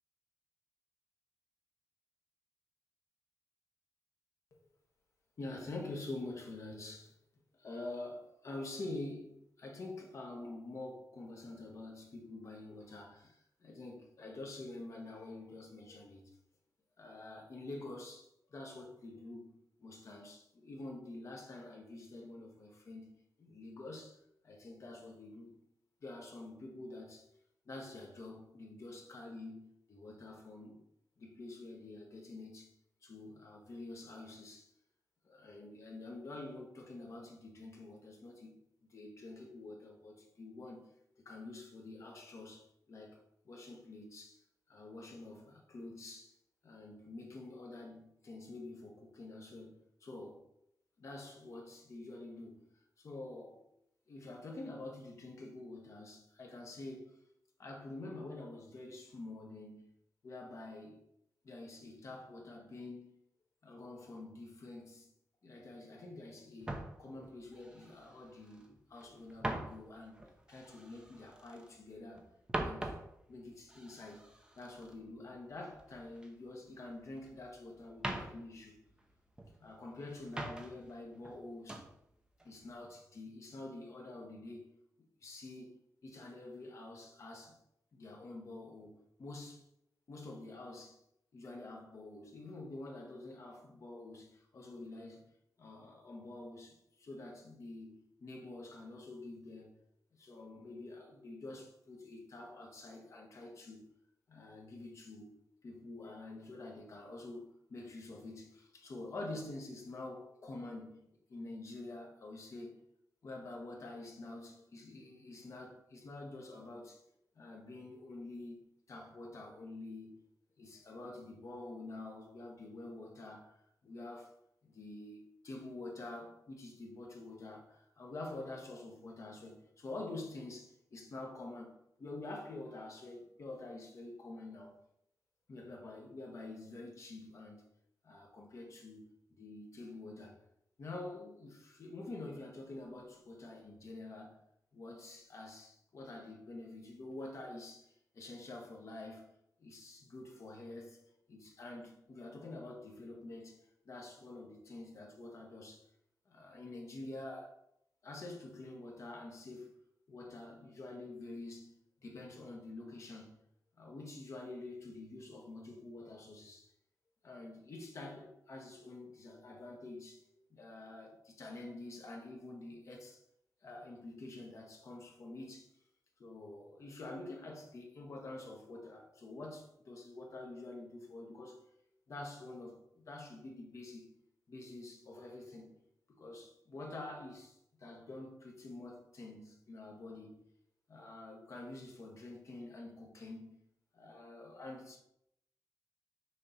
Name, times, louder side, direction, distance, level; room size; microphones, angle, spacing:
voice 1, 5.4-7.2 7.5-16.3 17.0-23.1 23.4-25.6 26.0-27.3 27.6-30.8 31.2-32.7 33.0-34.7 35.2-38.6 38.9-40.9 41.2-44.4 44.7-46.3 46.6-50.4 51.0-52.7 53.0-53.6 54.1-57.2 57.6-59.9 60.2-61.0 61.4-63.1 63.6-65.1 65.4-70.2 70.5-72.3 72.6-73.0 73.3-74.3 74.6-78.8 79.6-81.8 82.4-84.7 85.2-85.7 86.0-87.6 87.9-89.7 90.1-91.0 91.3-95.3 95.6-99.8 100.2-103.8 104.3-105.3 105.6-112.8 113.2-117.0 117.3-120.2 120.6-123.5 123.8-124.3 124.6-134.7 135.5-137.7 138.0-140.4 140.8-144.4 144.7-149.3 149.6-151.0 151.3-155.9 156.3-157.5 158.0-159.8 160.1-163.4 163.8-166.7 167.2-173.2 173.6-175.7 176.2-181.6 182.1-184.1 184.5-185.7 186.2-190.4 190.9-193.6 193.9-195.0, left 2 dB, 50° left, 1.3 m, -47 dB
sound 1, 66.6-68.7 69.0-71.8 72.1-76.3 76.6-77.5 77.9-79.7 80.1-81.0 81.2-81.9 82.4-82.7, right 1 dB, 15° right, 0.7 m, -44 dB
6.2 x 3.0 x 5.2 m
wide cardioid pair, 155°, 6 cm